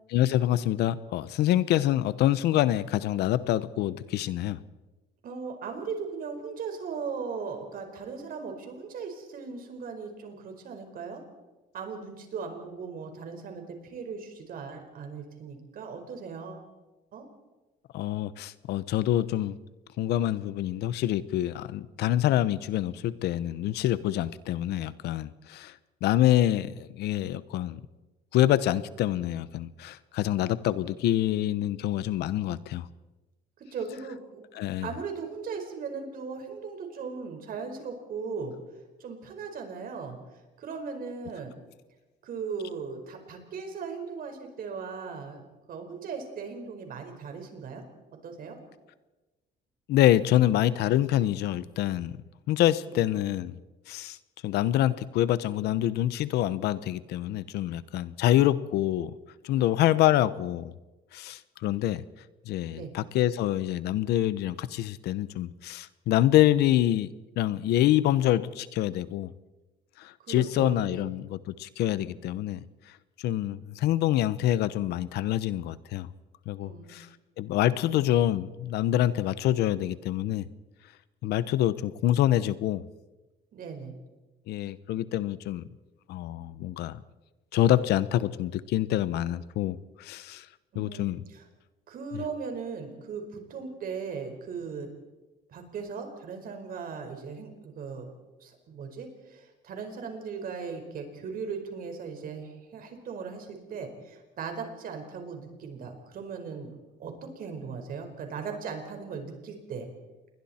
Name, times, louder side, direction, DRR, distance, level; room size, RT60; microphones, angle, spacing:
voice 1, 0.1-4.6 17.9-19.6 20.0-25.7 26.0-27.8 28.3-32.9 34.5-34.9 49.9-52.2 52.5-53.6 53.9-54.2 54.4-59.1 59.4-60.7 61.1-62.0 62.5-67.1 67.4-69.3 70.0-72.6 73.2-76.1 76.5-77.1 77.4-80.4 81.2-82.9 84.5-85.7 86.1-87.0 87.5-90.5 90.8-91.2, left 13 dB, 80° left, 16 dB, 0.9 m, -26 dB
voice 2, 5.2-11.2 11.7-16.6 17.1-17.3 33.7-34.4 34.8-38.5 39.0-40.2 40.6-41.5 42.2-47.8 48.2-48.6 52.9-53.0 59.5-59.9 62.7-62.9 70.2-71.1 76.6-76.9 77.8-78.0 83.5-83.9 90.7-91.4 91.9-94.9 95.5-98.1 98.4-109.9, right 5 dB, 60° right, 5 dB, 4.8 m, -38 dB
28.5 x 21.5 x 4.4 m, 1.1 s
cardioid pair, 110°, 17 cm